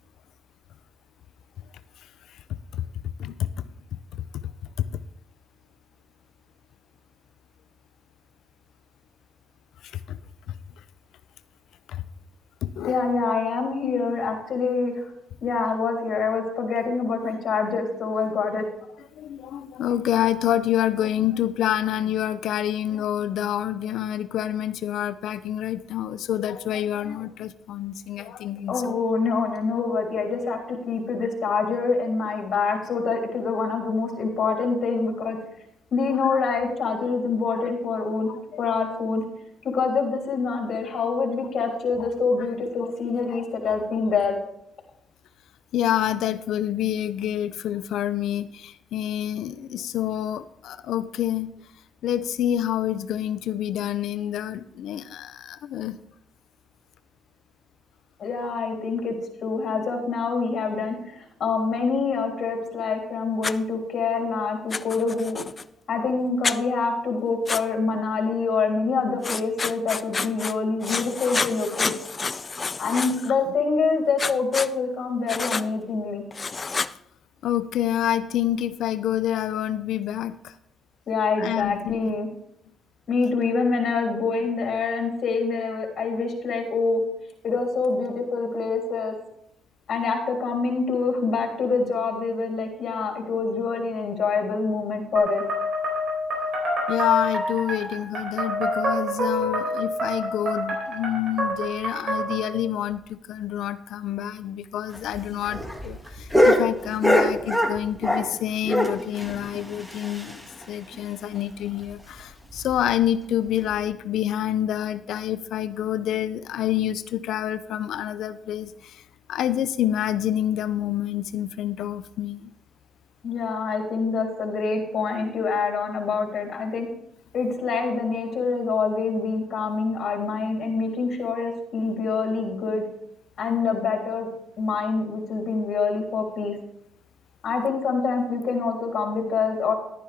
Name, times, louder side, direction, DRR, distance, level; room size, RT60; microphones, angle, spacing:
voice 1, 3.2-3.7 4.8-4.9 10.1-10.2 10.5-10.6 11.9-12.0 12.6-12.9 19.1-29.0 36.3-36.4 37.5-37.6 38.3-38.6 42.0-42.1 42.8-42.9 43.3-43.5 45.7-51.5 52.0-56.0 77.4-80.5 81.4-82.2 96.9-119.0 119.3-122.5, left 11 dB, 80° left, 13 dB, 0.5 m, -27 dB
voice 2, 12.9-15.1 15.4-18.6 28.7-35.4 35.9-38.3 38.6-39.2 39.7-44.3 58.2-59.1 59.4-65.4 65.9-71.9 72.8-76.2 81.1-82.3 83.1-87.0 87.4-89.1 89.9-95.4 123.2-126.9 127.3-132.8 133.4-134.3 134.6-136.5 137.4-139.7, left 4 dB, 60° left, 1 dB, 3.3 m, -26 dB
Writing, 63.4-63.6 64.7-65.6 66.4-66.6 67.5-67.6 69.2-70.5 70.8-73.3 74.2-74.7 75.3-75.7 76.3-76.9, left 4 dB, 30° left, 0.4 m, -29 dB
sound 1, 95.2-102.5, equal, 60° right, 4.3 m, -27 dB
sound 2, 104.9-108.4 108.6-110.6 110.9-111.0 111.3-111.4 111.8-111.9 112.5-112.8 113.6-113.7, equal, ahead, 1.8 m, -23 dB
12.0 x 10.0 x 3.5 m, 0.75 s
cardioid pair, 90°, 0 cm